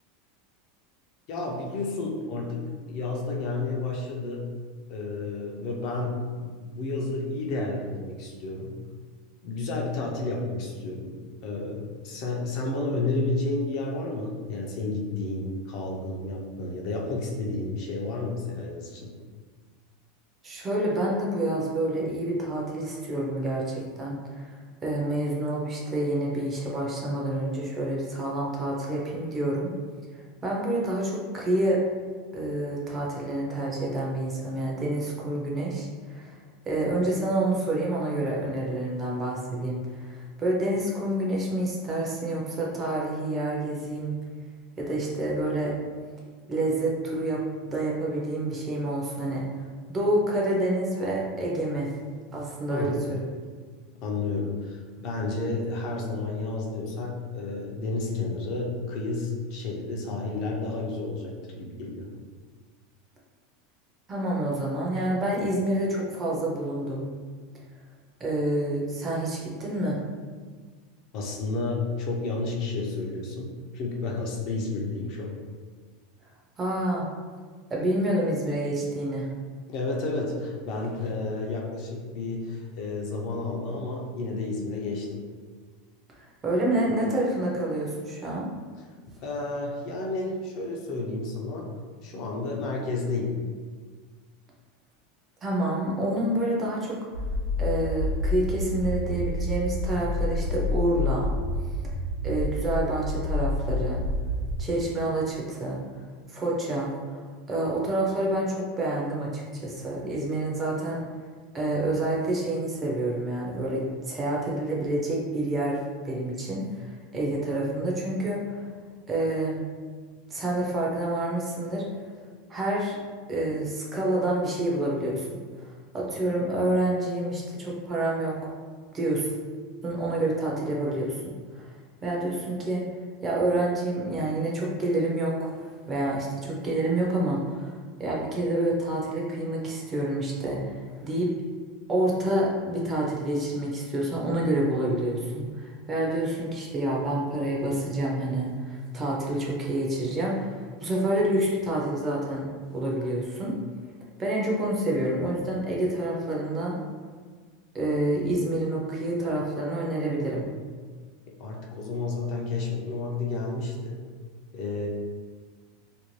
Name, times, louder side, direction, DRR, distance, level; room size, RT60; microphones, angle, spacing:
voice 1, 1.3-4.4 4.9-8.8 9.4-19.2 52.7-53.1 54.0-62.1 71.1-75.4 79.7-85.2 89.2-91.7 92.0-93.4 161.4-164.0 164.5-164.9, left 3 dB, 40° left, -1 dB, 0.4 m, -31 dB
voice 2, 20.4-24.5 24.8-29.7 30.4-31.8 32.3-36.3 36.7-44.1 44.8-45.7 46.5-49.4 49.9-51.9 52.3-53.2 64.1-67.0 68.2-70.0 76.6-77.1 77.7-79.3 86.4-88.5 95.4-97.0 97.6-101.3 102.2-104.0 104.6-105.8 106.3-107.2 107.5-111.0 111.5-118.7 119.1-119.6 120.3-121.9 122.5-123.0 123.3-125.3 125.6-125.7 125.9-128.4 128.9-129.3 129.8-131.7 132.0-132.8 133.2-137.7 138.0-141.3 141.9-153.6 154.2-156.8 157.7-160.5, right 1 dB, 15° right, -3 dB, 0.4 m, -28 dB
sound 1, 97.1-104.6, left 1 dB, 80° left, 0.8 m, -28 dB
2.5 x 2.1 x 3.0 m, 1.5 s
supercardioid pair, 165°, 0 cm